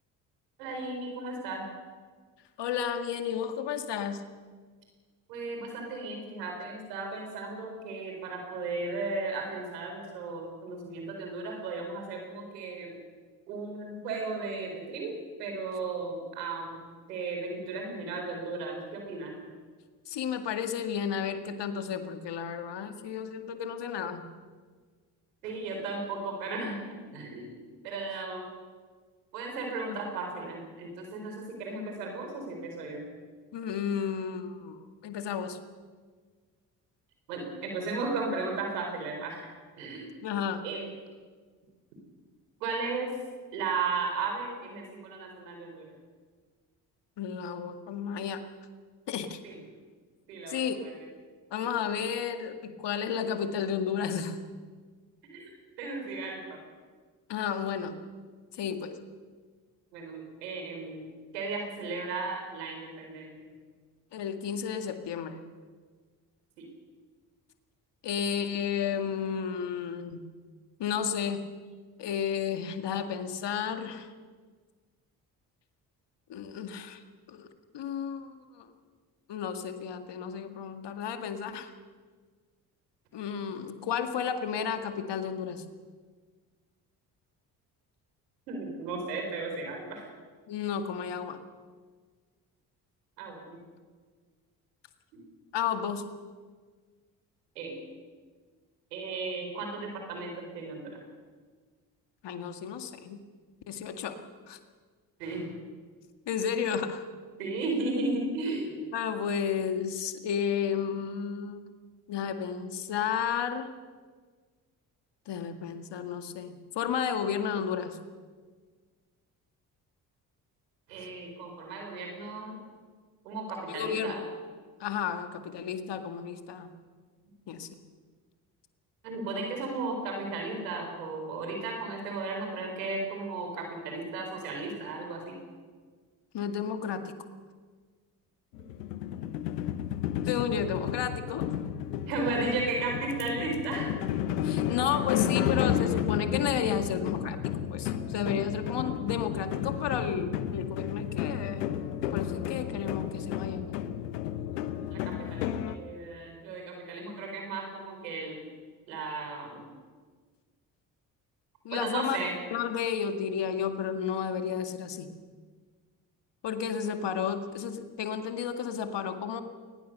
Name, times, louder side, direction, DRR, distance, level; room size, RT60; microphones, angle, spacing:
voice 1, 0.6-1.6 5.3-13.0 13.5-15.1 15.4-16.8 17.1-19.4 25.4-26.8 27.1-27.5 27.8-28.5 29.3-33.0 37.3-39.5 39.8-40.1 40.6-40.8 42.6-43.1 43.5-45.9 49.4-49.6 50.3-50.9 55.2-55.5 55.8-56.6 59.9-61.1 61.3-63.6 66.6-66.7 88.5-90.1 93.2-93.6 97.5-97.8 98.9-100.9 105.2-105.5 107.4-108.8 120.9-122.6 123.2-124.2 129.0-135.4 138.6-138.7 142.1-143.9 154.9-158.5 158.9-159.7 161.7-162.4, right 3 dB, 85° right, 3 dB, 4.5 m, -35 dB
voice 2, 2.6-4.2 20.1-24.3 29.9-30.0 33.5-35.6 40.2-40.6 47.2-48.4 49.1-49.4 50.5-50.8 51.5-54.4 57.3-58.0 58.5-59.0 64.1-65.4 68.0-70.2 70.8-71.4 72.0-74.1 76.3-77.0 77.3-77.5 77.7-78.7 79.3-81.7 83.1-85.6 90.5-91.4 95.5-96.0 102.2-103.2 103.7-104.2 104.5-104.6 106.3-107.1 108.9-111.6 112.1-113.7 115.3-118.0 123.7-124.2 124.8-126.7 127.5-127.7 136.3-137.1 140.3-141.5 144.4-151.7 152.0-153.8 161.6-162.2 162.5-165.1 166.4-169.4, left 7 dB, 60° left, 7 dB, 2.0 m, -32 dB
sound 1, 138.5-155.8, left 10 dB, 85° left, 1.1 m, -32 dB
21.5 x 20.0 x 6.7 m, 1.5 s
hypercardioid pair, 50°, 47 cm